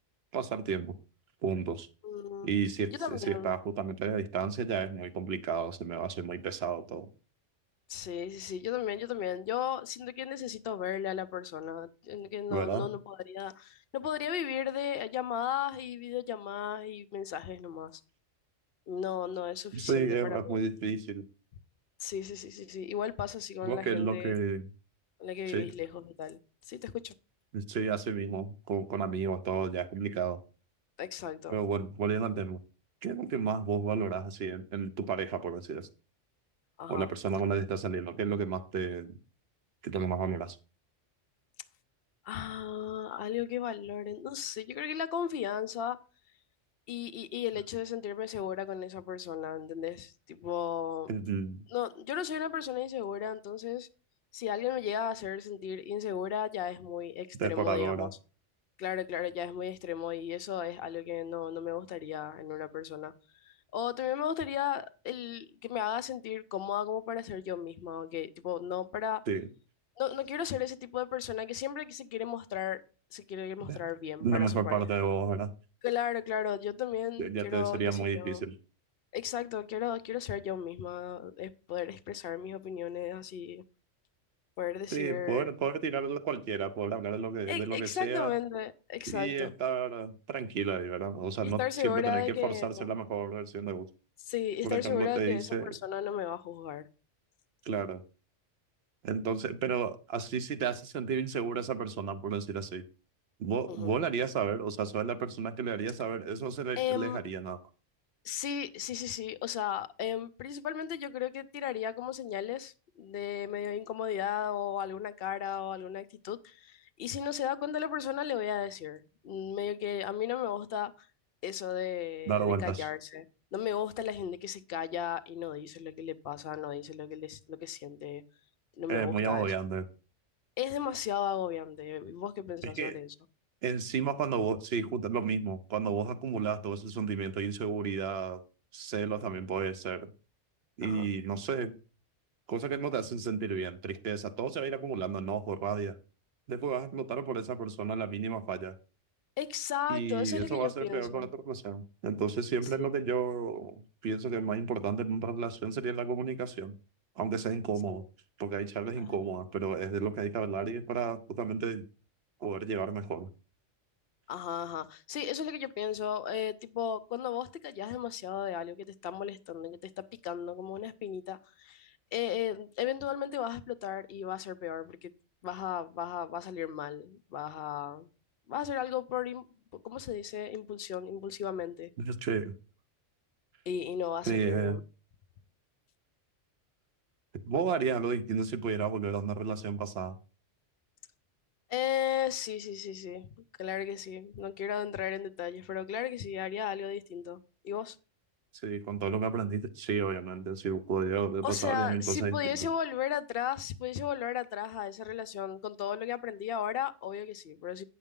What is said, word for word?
pasar tiempo, puntos. Mm, Y si, yo si está también. justamente a distancia ya es muy complicado, se me va a hacer muy pesado todo. Sí, sí, sí, yo también, yo también. Yo siento que necesito verle a la persona, en que no, no, ¿Verdad? no podría, no podría vivir de llamadas y videollamadas y mensajes nomás. No, no es Sí, suficiente es, para es mí. muy difícil. Sí, sí, sí, sí, sí. Igual pasa así con Lo la que, lo gente que, con la que vivís sí, lejos y tal. Sí, te escucho. sí, así mismo, con, con amigos, todo ya es complicado. Exacto. Pero bueno, volviendo al tema, ¿qué es lo que más vos valorás así en, en tu pareja, por decir eso? O la Ajá. persona con la que estás saliendo, ¿qué es lo que más te, qué es lo que más valoras? Ah, algo que valoren. No sé, yo creo que la confianza y, y, y el hecho de sentirme segura con esa persona, ¿entendés? Tipo, Mm, no, yo no soy una persona insegura, entonces si alguien me llega a hacer sentir insegura, ya es muy extremo, Decoradora. digamos. Claro, claro, ya es muy extremo y eso es algo que no, no me gustaría en una persona. O también me gustaría el que me haga sentir cómoda como para ser yo misma, que tipo, no para Sí, no, no quiero ser ese tipo de persona que siempre que se quiere mostrar, se quiere mostrar bien la para su mejor parte de pareja. vos, ¿verdad? Claro, claro, yo también Ya te quiero, qué sería sé muy yo. difícil. Exacto, quiero, quiero ser yo misma, es poder expresar mis opiniones así, poder Sí, decir... poder, poder tirarle a cualquiera, poder hablar de lo que, de E- lo que sea Exactamente, y exacto. estar tranquila ahí, ¿verdad? O sea, Y no estar siempre segura tener de que que, forzarse la mejor versión de vos. sí, Por estar ejemplo, segura te de que esa dice, persona no me va a juzgar. claro. Entonces, pero así si te hace sentir insegura esa persona, por decir así, vos, vos Ujú. le harías saber, o sea, sos la persona que le haría saber, eso se le, le Em, haría nada. Sí, sí, sí, sí. O sea, em, principalmente yo creo que tiraría como señales de medio de incomodidad o alguna cara o alguna actitud. Y si no se da cuenta la persona, le voy a decir. Mm, Medio que a mí no me gusta eso de, Dar de vueltas. callarse. No me gusta la gente que se calla y no dice lo que le pasa, no dice lo que, les, lo que siente. No me Es muy gusta eso. agobiante. Es demasiado agobiante. ¿Vos qué Es pensás sobre que eso? encima cuando vos, sí, justo es lo mismo, cuando vos acumulás todo ese sentimiento de inseguridad, celos también puede ser, Ajá. y no sé, cosas que no te hacen sentir bien, tristeza, todo se va a ir acumulando, enojo, rabia. Después vas a explotar por esa persona en la mínima falla. Exacto, eso Y es lo eso que va a yo ser peor para pienso. tu relación. Entonces siempre lo Sí, que yo pienso que es más importante en una relación sería la comunicación, aunque sea sí. incómodo, porque hay charlas Ajá. incómodas, pero es de lo que hay que hablar y es para justamente poder llevar mejor. Ajá, ajá. Sí, eso es lo que yo pienso. Eh, tipo, cuando vos te callas demasiado de algo que te está molestando, que te está picando como una espinita, eh, eh, eventualmente vas a explotar y va a ser peor porque vas a, vas a, va a salir mal. Vas a, vas a hacer algo por, im- ¿cómo se dice? Impulsión, impulsivamente. Sí, Y, y no va a sí, salir eh, bien. vos harías algo distinto si pudieras volver a una relación pasada. Eh, sí, sí, sí, sí. Claro que sí. No quiero entrar en detalles, pero claro que sí, haría algo distinto. ¿Y vos? Sí, con todo lo que aprendiste. Sí, obviamente, si pudiera volver O pasado, haría sea, mil si cosas pudiese distintas. volver atrás, si pudiese volver atrás a esa relación con todo lo que aprendí ahora, obvio que sí, pero si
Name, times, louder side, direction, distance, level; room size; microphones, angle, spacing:
voice 1, 0.3-0.9 1.4-1.9 2.4-7.1 12.5-13.0 19.7-21.2 23.6-24.7 25.5-25.7 27.5-30.4 31.5-32.6 33.0-35.9 36.9-39.1 39.8-40.6 51.1-51.6 57.3-58.1 69.3-69.5 73.6-73.8 74.2-75.5 77.2-78.5 84.9-88.3 89.1-93.9 94.6-95.7 97.7-98.0 99.0-102.8 103.4-107.6 122.3-122.9 128.9-129.8 132.6-133.0 133.6-138.4 138.7-140.1 140.8-141.7 142.5-146.0 146.5-148.7 149.9-156.7 157.2-158.0 158.4-161.8 162.4-163.3 182.0-182.5 184.3-184.8 187.3-190.2 198.6-202.6, right 6 dB, 60° right, 1.0 m, -32 dB
voice 2, 2.0-2.5 3.0-3.5 7.9-18.0 18.9-20.6 22.0-24.3 25.2-26.4 26.7-27.1 31.0-31.5 36.8-37.1 42.3-46.0 46.9-51.1 51.7-53.9 54.3-58.1 58.8-63.1 63.5-69.2 70.0-72.8 73.1-74.8 75.8-78.4 79.1-83.6 84.6-85.5 87.5-89.5 91.4-92.9 94.3-96.9 103.7-103.9 106.8-107.2 108.2-120.9 121.4-123.3 123.5-128.2 128.8-129.5 130.6-133.1 140.8-141.1 149.4-151.3 152.8-152.9 157.9-158.0 159.0-159.1 164.3-175.1 175.4-178.1 178.5-179.5 179.8-181.9 183.7-184.8 191.7-198.0 201.4-207.8, left 10 dB, 60° left, 0.7 m, -35 dB
9.3 x 6.7 x 3.6 m
omnidirectional pair, 1.2 m